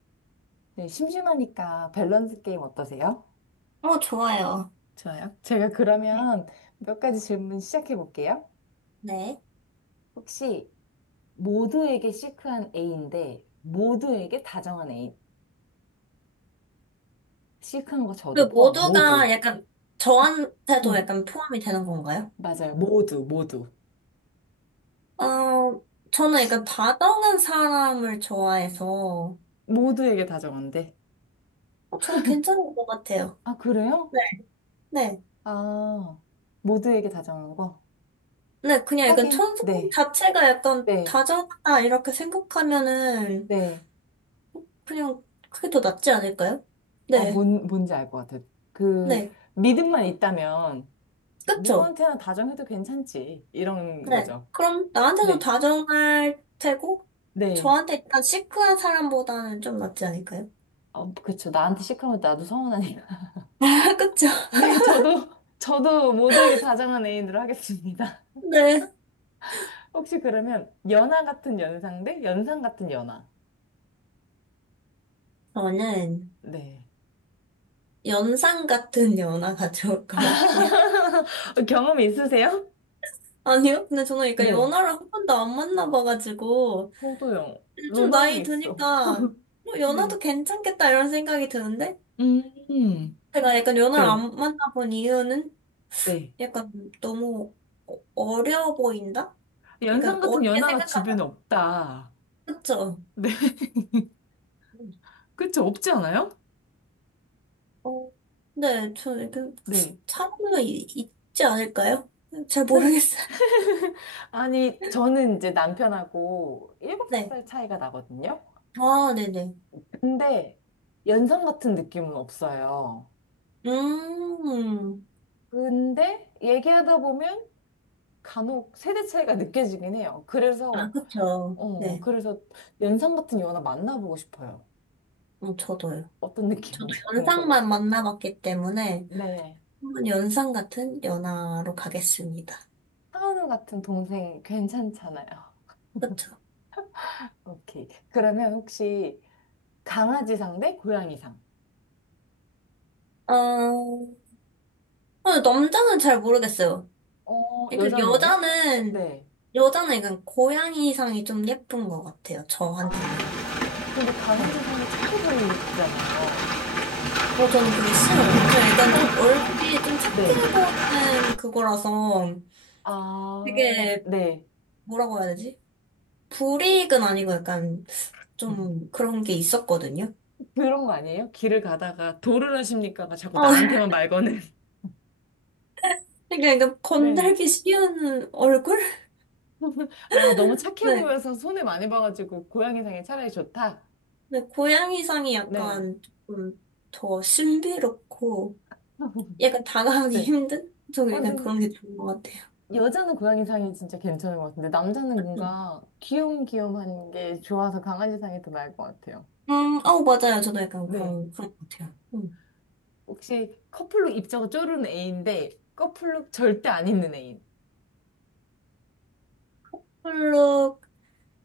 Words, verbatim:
네, 심심하니까 밸런스 게임 어떠세요? 어, 좋아요. 좋아요. 제가 네. 그러면 몇 가지 질문 시작해 볼게요. 네. 혹시 모두에게 시크한 A인데 모두에게 다정한 A. 시크한 거 그 저도 포함, 모두가 모두. 약간 저한테도 응, 약간 포함이 되는 건가요? 맞아요. 모두, 모두. 어, 저는 약간 다정한 사람을 좋아해서 모두에게 다정한데. 어, 저는 괜찮은 것 같아요. 아, 그래요? 네. 네. 아, 모두에게 다정한 거? 네, 그냥 약간 하긴, 천성 네, 자체가 약간 네, 다정하다 이렇게 생각하면은 네. 그냥 그게 더 낫지 않을까요? 어, 네. 뭔, 뭔지 알 것 같아요. 그, 네. 믿음만 있다면 그쵸? 누구한테나 다정해도 괜찮지. 이런 네. 거죠. 그럼 나한테도 네. 다정할 테고 네. 저한테 일단 시크한 사람보다는 좀 낫지 않을까요? 어, 그쵸. 나한테 시크하면 나도 서운하니까. 그쵸? 네, 저도, 저도 모두에게 다정한 애인으로 하겠습니다. 네. 혹시 그러면 연하 같은 연상 대 연상 같은 연하? 저는 네. 연상 같은 연하가 좋을 것 같아요. 경험 있으세요? 아니요? 근데 저는 그러니까 네. 연하를 한 번도 안 만나봐가지고 저도요. 좀 로망이 나이 있어. 드니까 뭐 네. 연하도 괜찮겠다 이런 생각이 드는데 음, 제가 약간 연하를 네. 안 만나본 이유는 네. 약간 너무 어- 어려 보인다? 연상 약간 같은 어렵게 연하가 주변에 생각하다. 없다. 그쵸? 네. 그쵸, 없지 않아요? 어, 네, 저 약간 네. 차이가 있지 않을까요? 잘 참, 모르겠어요. 아니, 저는 이제 남편하고 일곱 네. 살 차이가 나거든요. 아, 네네. 근데 연상 같은 느낌은 없어요. 음, 근데 얘기하다 보면 간혹 세대 차이가 느껴지긴 해요. 아, 그래서, 그쵸. 어, 네. 그래서 연상 같은 연하 만나보고 싶어요. 어, 저도요. 어떤 저도 느낌인지 연상만 궁금해서. 만나봤기 때문에 네. 한번 연상 같은 연하로 가겠습니다. 하은우 같은 동생 괜찮잖아요. 그쵸? 오케이. 그러면 혹시 강아지상 대 고양이상? 어, 어, 남자는 잘 모르겠어요. 어, 그러니까 여자는요? 여자는, 네. 여자는 약간 고양이상이 좀 예쁜 것 같아요. 저한테는. 근데 네. 강아지상이 착해 보이잖아요. 어, 저는 그게 싫어요. 저 약간 좀 얼굴이 좀 네. 착해 보이는 그거라서 아, 되게 네. 뭐라고 해야 되지? 불이익은 아니고 약간 좀 그런 게 있었거든요. 그런 거 아니에요? 길을 가다가 도를 하십니까가 자꾸 어, 나한테만 말 거는. 그러니까 약간 네. 건들기 쉬운 얼굴? 아, 너무 착해 네. 보여서 손해 많이 봐가지고 고양이상이 차라리 좋다. 근데 고양이상이 네. 약간 조금 더 신비롭고 약간 다가가기 네. 힘든? 저 어, 약간 근데 그런 게 좋은 것 같아요. 여자는 고양이상이 진짜 괜찮은 것 같은데 남자는 음, 뭔가 귀염귀염한 게 좋아서 강아지상이 더 나을 것 같아요. 음, 어, 맞아요. 저도 약간 네. 그런, 그런 것 같아요. 음. 혹시 커플룩 입자가 쪼르는 애인데 커플룩 절대 안 입는 애인. 별로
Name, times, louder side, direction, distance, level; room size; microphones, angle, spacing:
voice 1, 0.8-3.2 5.0-6.6 6.9-8.5 10.3-10.7 11.4-13.4 13.6-15.1 17.6-19.2 20.8-21.0 22.4-23.7 26.4-26.5 29.7-30.9 32.0-32.4 33.5-34.1 35.5-36.2 36.6-37.7 39.1-39.9 40.9-41.1 43.5-43.8 47.1-48.4 48.8-49.2 49.6-50.9 51.6-54.4 55.2-55.4 57.4-57.7 60.9-63.4 64.5-65.3 65.6-68.2 69.4-73.2 76.4-76.8 80.2-82.7 84.4-84.7 87.0-87.6 87.9-89.3 89.9-90.1 92.2-93.1 94.0-94.2 96.1-96.3 99.8-102.1 103.2-104.1 105.4-106.3 109.7-110.0 112.7-112.9 113.3-118.4 120.0-120.5 121.1-123.0 125.5-127.5 128.2-130.9 131.6-134.6 136.2-137.6 139.1-139.6 143.1-145.5 145.9-146.2 146.8-149.2 149.9-151.4 157.3-158.3 158.9-159.2 162.8-163.4 163.9-166.6 168.9-169.1 170.1-170.4 172.8-174.4 178.1-178.7 180.6-184.5 187.0-187.3 189.6-193.8 195.5-195.8 199.0-199.4 200.1-200.3 201.1-201.5 202.7-209.2 210.9-211.2 213.1-217.4, left 4 dB, 75° left, 0.5 m, -25 dB
voice 2, 3.8-4.7 9.0-9.4 18.3-19.6 20.0-22.3 25.2-25.8 26.1-29.4 32.0-33.3 34.1-34.4 34.9-35.2 38.6-39.6 39.9-43.5 44.9-45.2 45.5-46.6 47.1-47.4 49.1-49.2 51.5-51.9 54.1-54.3 54.6-57.0 57.6-60.5 63.6-65.0 66.3-66.6 68.4-68.9 69.5-69.7 75.5-76.3 78.0-80.7 83.5-86.9 87.9-89.3 89.7-91.9 93.3-95.5 95.9-96.1 96.4-97.5 97.9-99.3 100.0-101.0 102.5-103.1 104.8-104.9 107.8-108.1 108.6-111.0 111.3-112.1 112.3-113.3 114.8-115.0 117.1-117.3 118.7-119.6 123.6-125.0 130.7-132.1 135.4-136.0 136.9-139.1 139.8-142.6 146.0-146.3 153.3-154.1 155.2-156.9 157.7-159.0 159.5-163.3 164.4-164.5 167.4-172.4 173.4-174.0 174.9-175.5 176.3-178.1 178.4-180.1 183.3-184.0 185.8-185.9 186.3-189.0 190.1-190.6 190.8-191.0 194.3-196.0 196.3-196.6 196.9-198.6 199.4-200.6 200.9-202.4 205.4-205.5 209.5-211.3 211.8-212.3 220.0-220.7, right 3 dB, 25° right, 0.5 m, -23 dB
sound 1, 162.9-171.3, right 1 dB, 5° left, 0.9 m, -25 dB
2.8 x 2.1 x 2.3 m
head